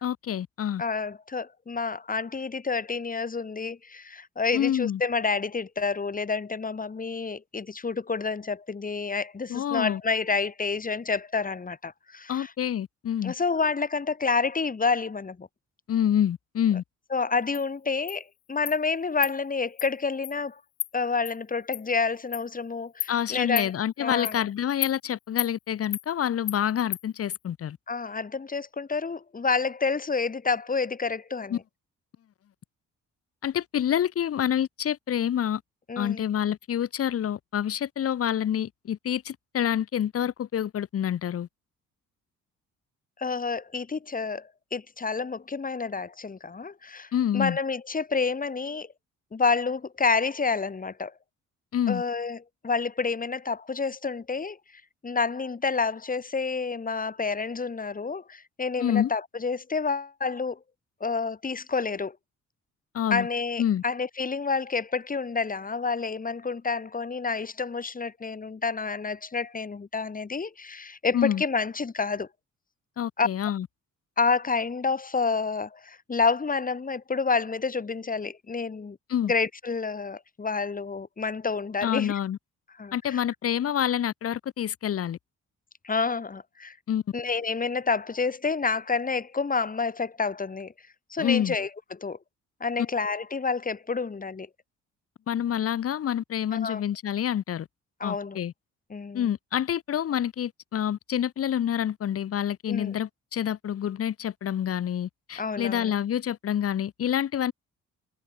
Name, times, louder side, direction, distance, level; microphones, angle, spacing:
voice 1, 0.0-0.8 4.5-5.0 9.5-10.0 12.3-13.3 15.9-16.8 23.1-27.8 31.5-31.6 33.4-35.6 36.0-41.5 47.1-47.6 51.7-52.0 58.8-59.1 62.9-63.3 63.6-63.8 71.1-71.4 73.0-73.7 79.1-79.3 81.8-82.4 82.9-85.2 86.9-87.0 91.2-91.5 95.3-97.7 98.0-98.5 99.1-107.5, left 10 dB, 50° left, 1.1 m, -27 dB
voice 2, 0.8-12.5 13.2-15.5 17.1-20.6 20.9-23.7 24.0-24.5 27.9-31.6 35.9-36.2 43.2-48.9 49.3-51.1 51.9-52.4 52.6-54.6 55.0-60.6 61.0-62.2 63.1-72.3 73.2-73.3 74.2-79.0 79.2-82.1 82.8-83.2 85.8-86.8 87.1-90.7 91.1-92.2 92.6-94.5 96.5-96.8 98.0-98.4 98.9-99.3 102.7-103.0 105.4-105.9, left 4 dB, 30° left, 2.2 m, -29 dB
Insect, 17.5-17.6 18.1-18.2 18.7-18.8 19.2-19.3 19.8-19.9 20.2-20.3 20.8-20.9 21.3-21.4 21.7-21.8 22.3-22.4 23.0-23.1 23.6-23.7 24.3-24.4 24.8-24.9 25.4-25.5 25.9-26.0 26.5-26.6 26.9-27.0, left 13 dB, 80° left, 3.5 m, -31 dB
cardioid pair, 90°, 30 cm